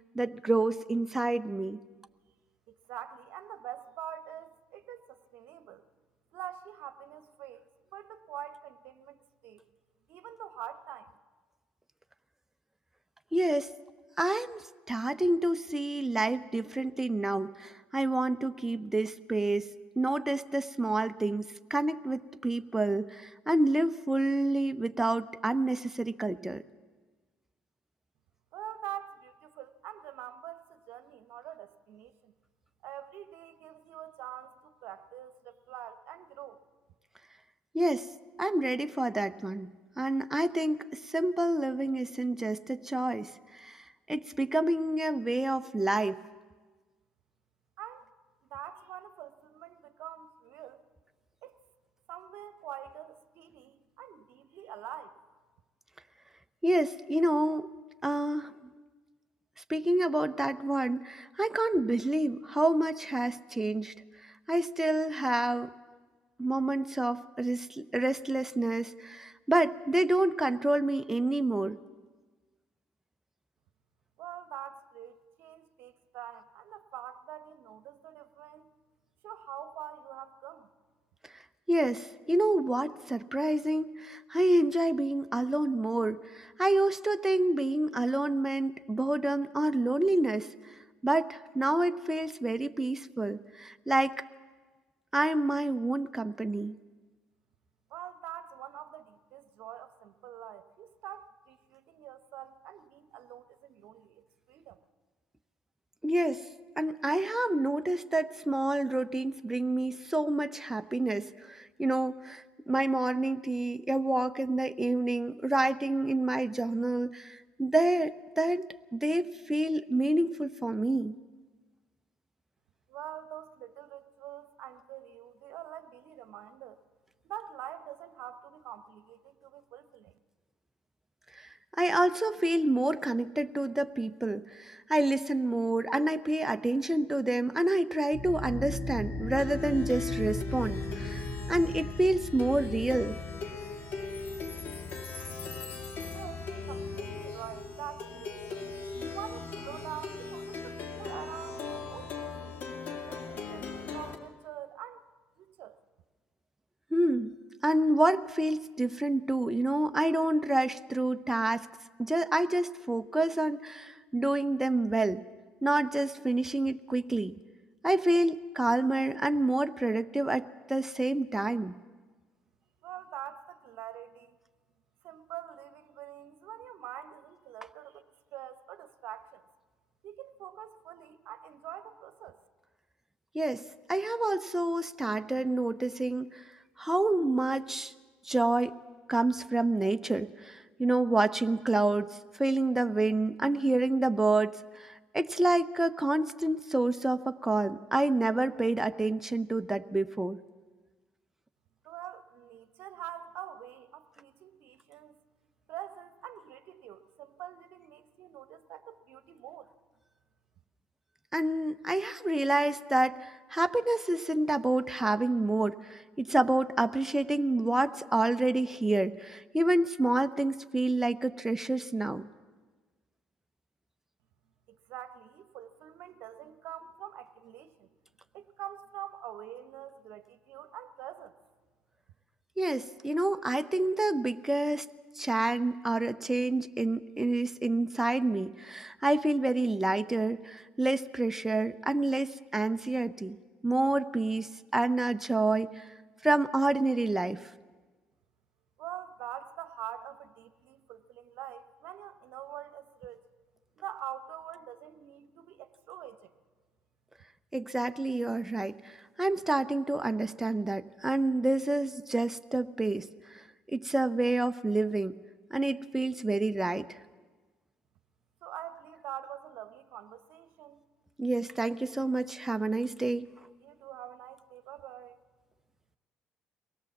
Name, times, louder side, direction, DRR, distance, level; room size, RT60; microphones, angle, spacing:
voice 1, 0.1-1.8 13.3-13.7 14.2-14.6 14.9-19.7 20.0-26.6 37.7-38.1 38.4-39.7 40.0-46.2 56.6-57.7 58.0-58.5 59.7-63.9 64.2-65.7 66.4-71.8 81.7-90.7 91.0-94.2 95.1-96.7 106.0-106.5 106.8-118.7 118.9-121.2 131.3-131.5 131.8-143.2 156.9-157.3 157.6-161.7 162.0-165.2 165.6-167.4 167.8-171.8 183.3-186.4 186.8-187.9 188.2-188.8 189.1-200.4 211.3-222.3 232.6-234.9 235.1-243.4 243.6-245.9 246.2-247.5 257.5-263.4 263.7-265.1 265.5-267.0 271.2-273.3, right 2 dB, 10° right, 9 dB, 0.8 m, -28 dB
voice 2, 2.7-5.8 6.3-7.6 7.9-9.6 10.1-11.2 28.5-32.3 32.8-36.6 47.8-48.1 48.4-50.8 51.4-51.6 52.1-55.2 74.2-78.7 79.2-80.7 97.9-104.8 122.9-126.8 127.2-130.2 146.1-148.7 149.1-152.5 153.0-155.0 155.4-155.8 172.8-174.3 175.0-178.0 178.3-179.4 180.0-182.4 201.8-205.2 205.7-209.7 224.7-227.9 228.3-231.4 248.8-253.2 253.8-256.3 268.4-270.8 273.6-275.2, right 12 dB, 75° right, 10 dB, 0.9 m, -45 dB
Plucked string instrument, 138.1-154.2, left 3 dB, 60° left, 2.1 m, -37 dB
23.0 x 17.5 x 7.2 m, 1.3 s
supercardioid pair, 75°, 4 cm